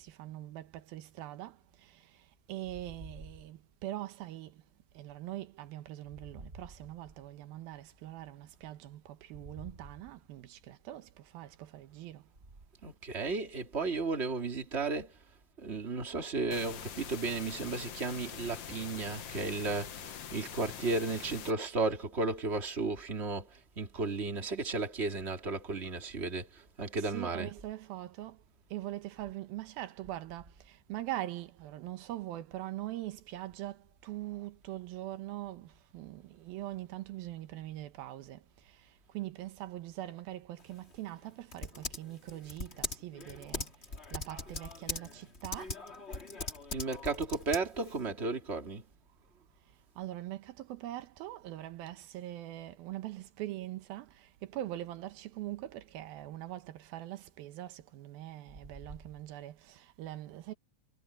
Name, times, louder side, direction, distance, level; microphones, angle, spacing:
voice 1, 0.0-4.6 4.9-12.2 26.9-28.4 28.7-43.7 44.1-45.8 50.0-60.5, right 14 dB, 85° right, 2.9 m, -42 dB
voice 2, 12.8-15.1 15.6-27.5 46.7-48.8, right 3 dB, 20° right, 2.7 m, -34 dB
sound 1, 16.5-21.5, left 8 dB, 55° left, 2.0 m, -44 dB
Typing, 40.6-48.0, left 2 dB, 20° left, 2.4 m, -41 dB
omnidirectional pair, 4.2 m